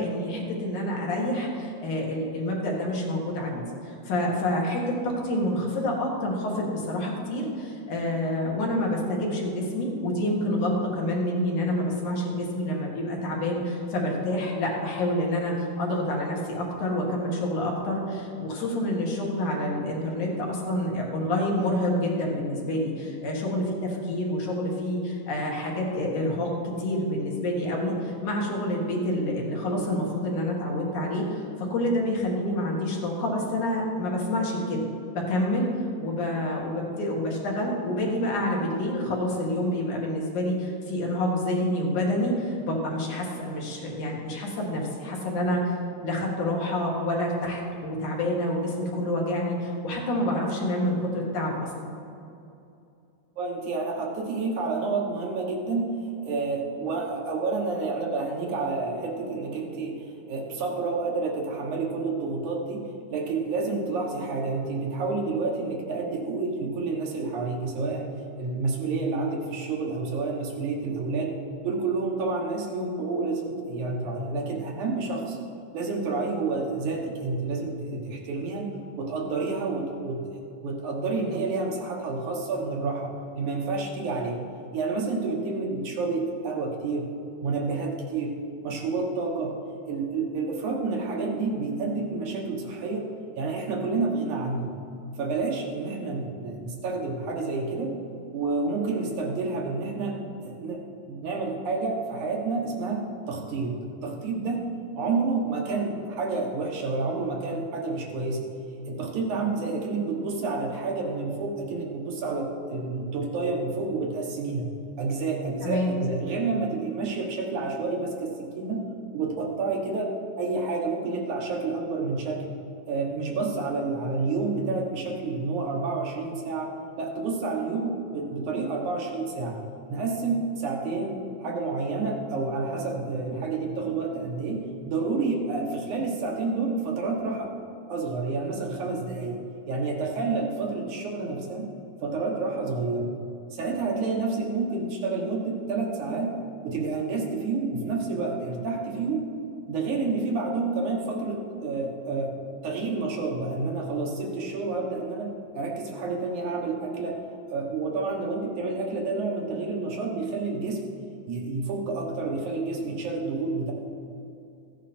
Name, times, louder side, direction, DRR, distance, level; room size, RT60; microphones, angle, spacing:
voice 1, 0.0-31.4 31.7-34.9 35.1-45.8 46.0-51.9 115.6-115.9, left 1 dB, 65° left, -2 dB, 3.1 m, -28 dB
voice 2, 53.4-59.9 60.3-62.8 63.1-68.1 68.4-71.3 71.6-75.4 75.7-78.7 79.0-80.2 80.6-84.4 84.7-87.1 87.4-88.3 88.6-89.5 89.9-93.1 93.4-94.7 95.2-97.9 98.3-100.1 100.4-100.8 101.1-103.0 103.3-103.7 104.0-104.6 105.0-108.4 108.9-114.7 115.0-118.3 118.6-118.8 119.1-120.1 120.4-122.5 122.9-126.7 127.0-129.6 129.9-131.1 131.4-134.6 134.9-137.5 137.9-139.4 139.7-141.7 142.0-143.1 143.5-146.3 146.6-149.2 149.7-152.3 152.6-157.2 157.5-160.9 161.3-163.7, right 3 dB, 65° right, 0 dB, 2.5 m, -29 dB
15.0 x 9.5 x 4.3 m, 2.6 s
omnidirectional pair, 3.9 m